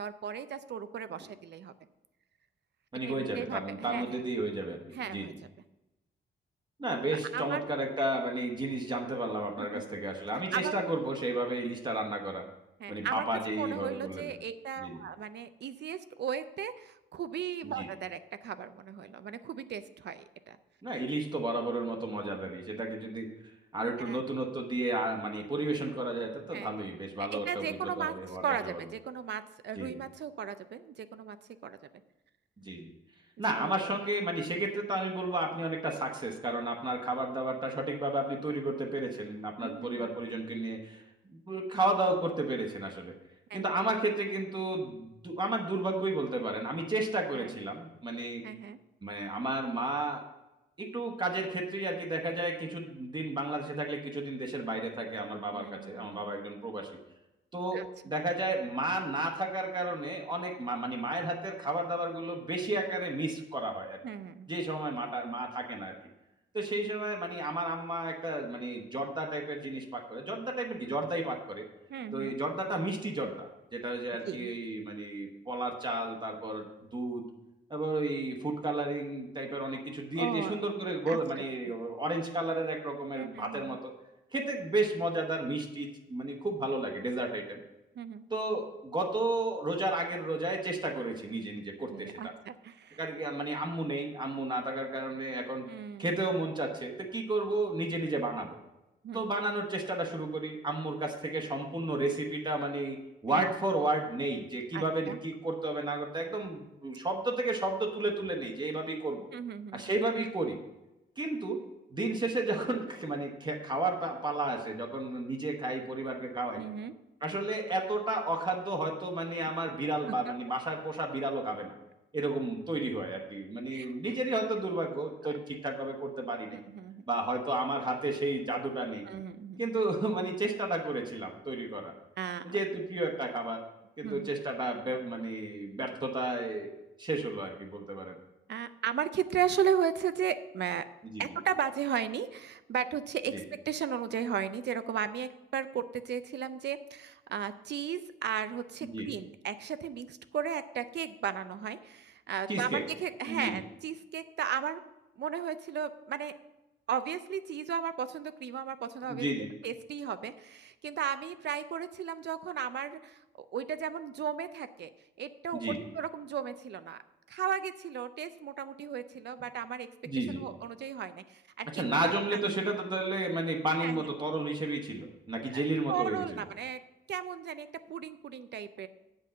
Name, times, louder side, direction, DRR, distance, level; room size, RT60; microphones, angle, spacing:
voice 1, 0.0-1.7 3.0-4.2 4.9-5.3 7.1-7.7 9.6-9.8 10.5-10.9 12.8-20.6 24.0-24.2 26.5-26.7 27.3-31.4 31.6-31.8 33.4-34.1 39.6-40.2 43.5-43.7 47.3-47.5 48.4-48.8 55.5-56.4 57.7-57.9 64.0-64.5 71.9-72.4 74.2-74.5 80.2-80.6 81.1-81.2 81.6-81.7 83.2-83.8 88.0-88.2 91.9-93.0 95.6-96.1 99.0-99.2 103.3-103.5 104.7-105.2 109.3-109.8 116.6-116.9 120.1-120.2 123.6-124.2 126.5-127.0 129.1-129.7 132.2-132.6 134.0-134.3 138.5-140.8 141.2-143.4 143.7-154.8 155.2-156.3 156.9-159.3 159.6-164.9 165.2-167.0 167.3-169.9 170.2-172.4 173.8-174.1 175.5-175.6 175.9-176.8 177.1-178.9, right 8 dB, 65° right, 13 dB, 0.5 m, -35 dB
voice 2, 2.9-5.3 6.8-12.4 12.9-14.3 14.8-15.0 17.8-17.9 20.8-23.3 23.7-28.8 29.8-30.0 32.6-32.9 33.4-41.0 41.3-43.1 43.5-48.4 49.0-50.2 50.8-56.9 57.5-64.0 64.5-66.0 66.5-71.7 72.1-76.7 76.9-77.3 77.7-83.9 84.3-87.6 88.3-92.3 93.0-95.6 96.0-98.6 99.1-103.0 103.2-109.3 109.7-110.6 111.2-111.6 111.9-116.6 117.2-121.7 122.1-126.6 127.1-129.0 129.6-131.9 132.4-133.6 134.0-136.7 137.0-138.1 141.1-141.2 143.3-143.4 148.9-149.1 152.5-152.8 153.3-153.6 159.1-159.5 165.5-165.8 170.1-170.4 171.7-176.2, right 2 dB, 25° right, 3 dB, 1.0 m, -33 dB
7.9 x 5.3 x 7.4 m, 0.96 s
wide cardioid pair, 160°, 19 cm